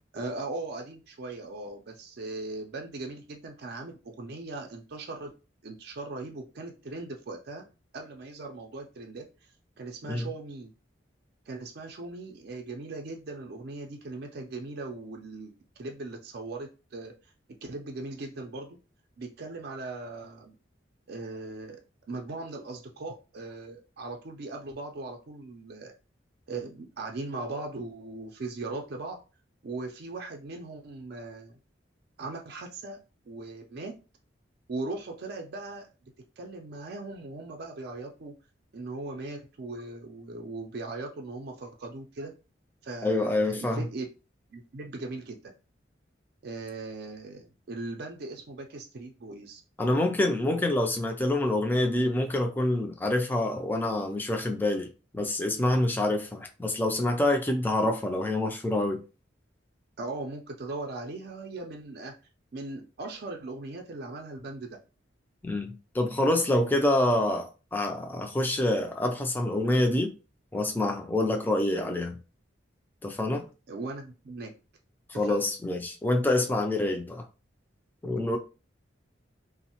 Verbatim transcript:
اه آه، قديم شويه، اه بس آه، بند جميل جدا، كان عامل اغنيه انتشرت انتشار رهيب وكانت ترند في وقتها قبل ما يظهر موضوع الترندات. كان اسمها مم. شو مي. كان اسمها شو مي. آه، جميله جدا الاغنيه دي، كلماتها جميله، والكليب اللي اتصورت آه، الكليب جميل جدا برضو. بيتكلم على آه، مجموعه من الاصدقاء آه، على طول بيقابلوا بعض، وعلى طول آه، قاعدين مع بعض وفي زيارات لبعض. وفي واحد منهم آه، عمل حادثة ومات، وروحه طلعت بقى بتتكلم معاهم، وهم بقى بيعيطوا ان هو مات و... و... وبيعيطوا ان هم فقدوه كده. ايوه ايوه فاهم. فالكليب جميل جدا. آه، البند اسمه باك ستريت بويز. انا ممكن ممكن لو سمعت لهم الاغنيه دي ممكن اكون عارفها وانا مش واخد بالي، بس اسمها مش عارفها، بس لو سمعتها اكيد هعرفها لو هي مشهوره قوي. اه ممكن تدور عليها، هي من آه، من اشهر الاغنيات اللي عملها البند ده. مم. طب خلاص لو كده أ- اخش ابحث عن الاغنيه دي واسمعها واقول لك رايي عليها. اتفقنا. وانا هناك. اتفقنا. خلاص ماشي، وانت اسمع امير عيد بقى.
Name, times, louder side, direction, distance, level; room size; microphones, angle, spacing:
voice 1, 0.1-5.3 5.6-7.6 7.9-9.3 9.8-10.7 11.5-15.5 15.8-17.1 17.6-18.8 19.2-20.5 21.1-21.8 22.1-25.9 26.5-29.2 29.6-31.6 32.2-33.0 33.3-33.9 34.7-35.9 36.4-38.3 38.7-42.3 42.8-44.1 44.5-45.4 46.4-49.6 60.0-62.1 62.5-64.8 73.7-74.5 75.1-75.4, right 2 dB, 55° right, 0.4 m, -39 dB
voice 2, 43.0-43.8 49.8-59.0 65.4-70.1 70.5-72.2 73.0-73.4 75.1-77.2 78.0-78.4, left 1 dB, 10° left, 0.3 m, -26 dB
3.0 x 2.0 x 2.8 m
head